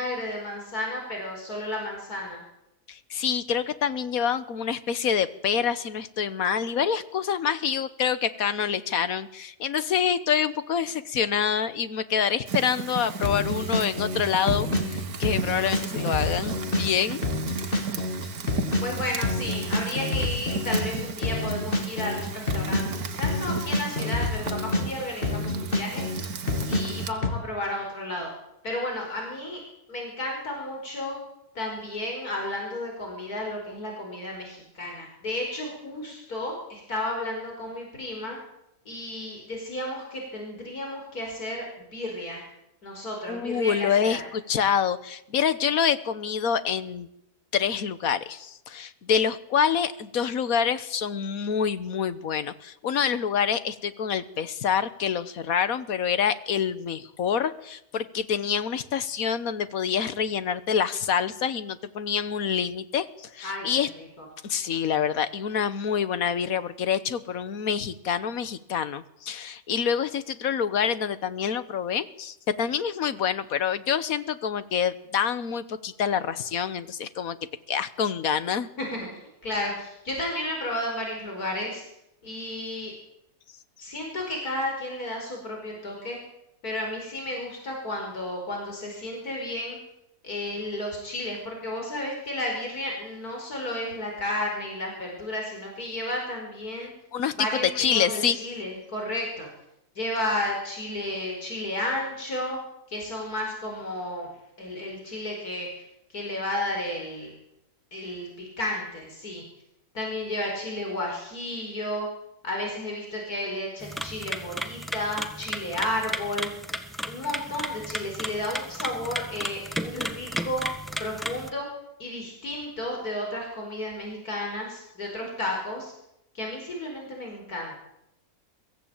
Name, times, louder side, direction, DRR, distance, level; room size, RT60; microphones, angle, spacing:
voice 1, 0.0-2.4 18.8-22.9 23.2-26.0 26.7-28.3 28.6-29.6 29.9-31.2 31.6-38.4 38.9-42.5 42.8-44.2 63.4-64.3 78.8-81.8 82.2-82.9 83.8-86.2 86.6-89.8 90.2-96.9 97.3-99.5 100.0-102.6 102.9-104.3 104.6-105.8 106.1-107.3 107.9-109.4 109.9-112.1 112.4-116.5 117.0-120.6 121.0-121.7 122.0-125.9 126.3-127.7, left 1 dB, 90° left, 0 dB, 5.5 m, -32 dB
voice 2, 2.9-17.2 17.6-17.8 43.3-47.1 47.5-63.9 64.4-77.4 77.7-78.7 97.1-97.3 97.8-98.4, left 7 dB, 70° left, 14 dB, 1.6 m, -26 dB
Fire, 12.5-27.1, right 6 dB, 80° right, 1.8 m, -36 dB
sound 1, 13.2-24.9 25.2-27.3, left 2 dB, 35° left, 3.0 m, -27 dB
Old alarm clock ticking, 113.8-121.5, equal, ahead, 1.6 m, -34 dB
23.0 x 15.5 x 8.9 m, 0.81 s
omnidirectional pair, 1.6 m